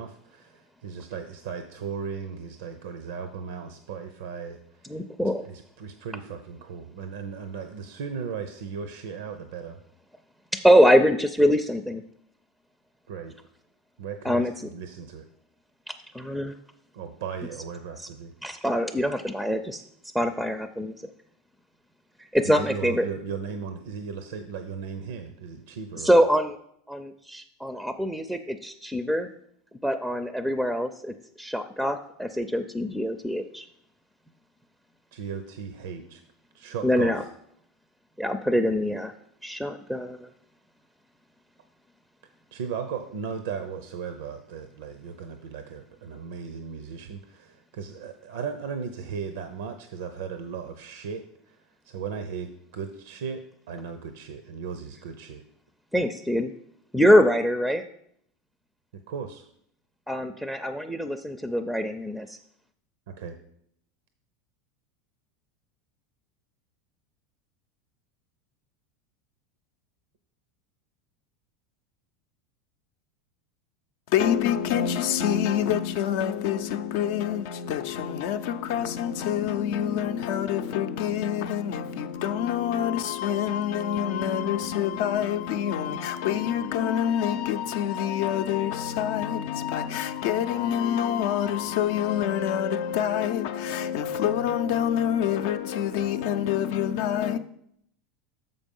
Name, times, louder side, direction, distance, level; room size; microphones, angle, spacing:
voice 1, 0.0-5.0 5.2-9.8 13.1-13.4 14.0-15.3 16.9-18.3 22.4-26.2 35.1-36.2 36.5-37.3 42.5-51.6 51.8-55.4 58.9-59.5 63.1-63.4, right 6 dB, 80° right, 0.6 m, -36 dB
voice 2, 4.9-5.4 10.6-12.0 14.2-14.5 16.1-16.5 18.4-19.8 20.1-20.9 22.3-23.1 26.0-26.6 26.9-29.3 29.8-33.6 36.8-37.2 38.2-39.1 39.4-40.3 55.9-56.5 56.9-57.8 60.1-62.4, equal, ahead, 0.5 m, -24 dB
voice 3, 74.1-97.4, left 9 dB, 70° left, 0.6 m, -26 dB
6.8 x 5.3 x 5.4 m
hypercardioid pair, 105°, 0 cm